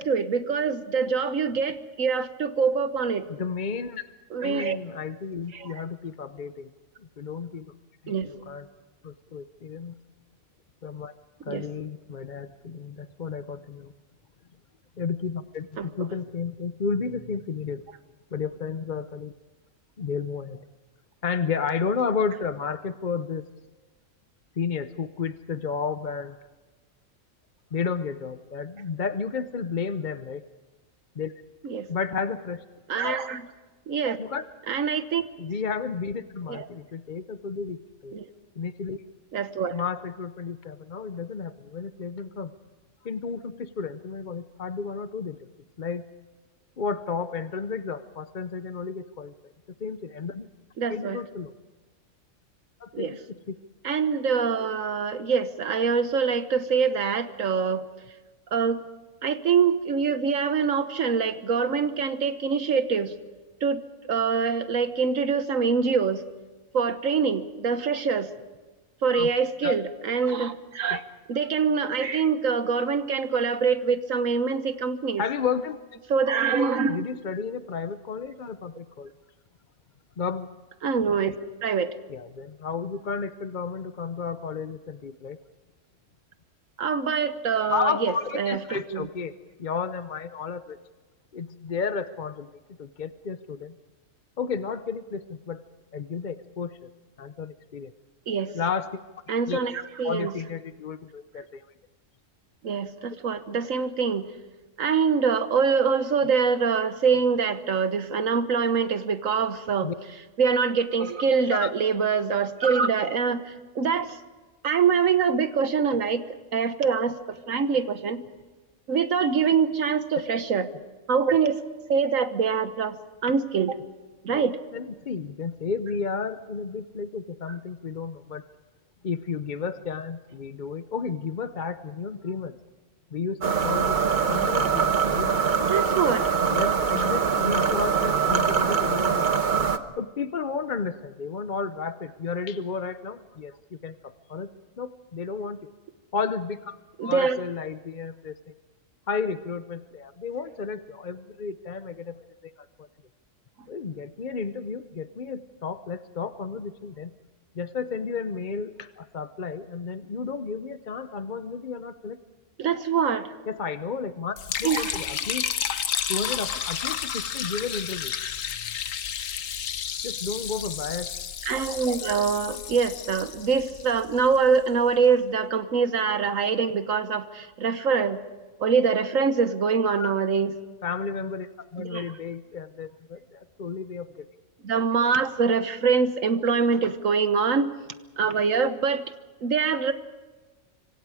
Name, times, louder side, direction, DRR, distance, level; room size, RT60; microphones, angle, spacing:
voice 1, 0.0-3.3 4.3-4.8 5.5-5.7 8.1-8.3 11.5-11.6 15.8-15.9 31.6-31.9 32.9-33.4 33.9-34.2 34.7-35.2 36.5-36.6 38.1-38.3 39.3-39.8 50.8-51.2 52.9-53.1 53.8-57.8 58.5-58.8 59.2-63.1 63.6-63.8 64.1-66.2 66.7-68.3 69.0-71.0 71.3-75.2 76.1-77.0 80.8-81.3 81.6-81.9 86.8-89.1 98.3-98.5 99.3-99.7 100.0-100.3 102.6-104.2 104.8-109.9 110.4-114.2 114.6-116.2 116.5-118.2 118.9-120.7 121.1-121.6 121.9-123.0 123.2-123.8 124.2-124.6 135.7-136.3 147.0-147.4 162.6-163.3 164.6-165.0 171.4-178.2 178.6-180.5 181.8-182.0 184.6-187.7 188.2-189.0 189.4-189.9, right 6 dB, 80° right, 11 dB, 1.6 m, -24 dB
voice 2, 3.3-4.0 4.4-6.7 7.0-7.7 8.0-8.7 9.0-9.9 10.8-11.1 11.4-13.9 15.0-17.8 18.3-19.3 20.0-20.6 21.2-23.4 24.6-26.4 27.7-30.4 31.2-31.3 31.9-32.6 33.0-33.2 34.2-34.4 35.4-38.1 38.6-39.0 39.7-42.5 43.0-45.4 45.8-46.0 46.8-49.3 49.8-50.5 50.9-51.5 52.8-53.6 69.1-69.3 69.6-69.8 70.9-71.0 75.2-75.8 76.9-79.1 80.2-80.5 82.1-85.4 87.7-89.3 89.6-90.8 91.3-92.5 92.8-93.7 94.4-95.6 95.9-96.9 97.2-97.9 98.5-98.9 99.5-99.6 100.0-101.6 109.8-109.9 111.5-111.7 120.1-120.2 124.3-124.4 124.7-128.4 129.0-132.5 133.1-135.3 135.6-135.7 136.5-139.3 140.0-144.5 144.8-145.7 146.1-148.3 149.1-152.2 152.8-152.9 153.7-157.1 157.5-162.2 163.5-165.4 166.1-168.1 170.0-171.1 180.0-180.1 180.8-184.2, left 5 dB, 45° left, 11 dB, 0.8 m, -32 dB
sound 1, 133.4-139.8, right 6 dB, 40° right, 1.1 m, -23 dB
Liquid, 164.4-174.6, left 8 dB, 80° left, 1.3 m, -32 dB
25.5 x 25.5 x 4.9 m, 1.3 s
omnidirectional pair, 1.4 m